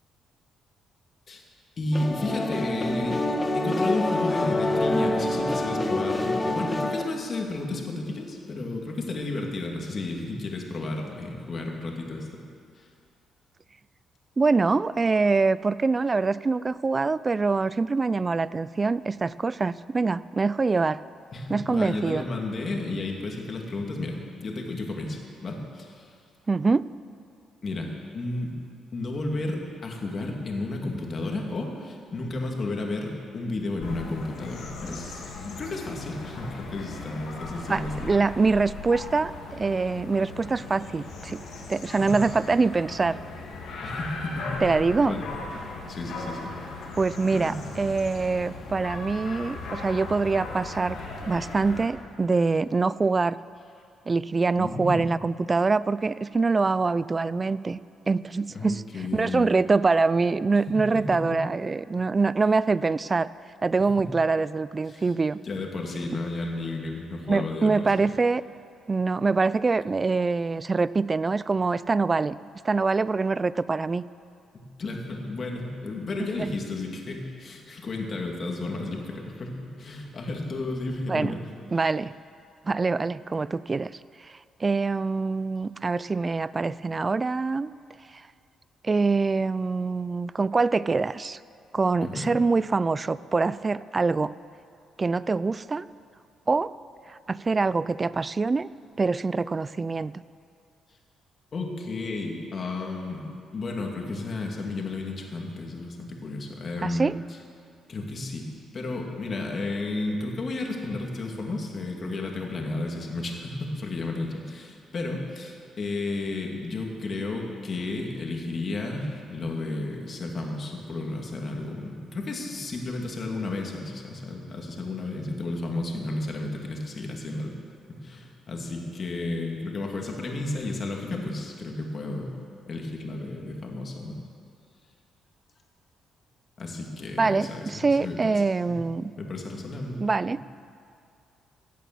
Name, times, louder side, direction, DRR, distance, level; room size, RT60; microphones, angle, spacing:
voice 1, 1.8-3.2 3.5-12.4 12.8-12.9 21.3-26.1 27.6-28.6 28.9-37.9 42.0-42.2 43.8-44.6 45.0-45.2 45.9-46.5 47.3-47.6 54.5-55.2 58.5-59.5 60.7-61.2 64.0-64.1 64.9-65.1 65.4-67.7 74.5-81.4 92.0-92.4 101.5-103.3 103.5-107.1 107.9-108.5 108.7-127.6 127.9-132.3 132.7-134.2 136.6-138.2 138.7-138.8 139.2-140.0, left 2 dB, 45° left, 1 dB, 2.5 m, -32 dB
sound 1, 1.9-7.0, left 2 dB, 20° left, 1.2 m, -26 dB
voice 2, 14.4-21.0 21.5-22.3 26.5-26.9 37.7-41.4 41.7-43.2 44.6-45.2 47.0-51.0 51.3-53.4 54.1-57.8 58.1-58.8 59.1-63.3 63.6-65.4 67.3-68.4 68.9-72.4 72.6-74.0 76.2-76.5 81.1-81.4 81.7-82.1 82.6-83.9 84.2-84.3 84.6-87.7 88.8-91.4 91.7-94.3 95.0-95.9 96.5-96.7 97.1-98.7 99.0-100.1 106.8-107.2 137.2-139.1 140.0-140.4, right 4 dB, 30° right, 18 dB, 0.3 m, -24 dB
sound 2, 33.8-51.9, left 3 dB, 75° left, 2.5 m, -38 dB
16.5 x 8.3 x 7.6 m, 2.4 s
cardioid pair, 90°, 0 cm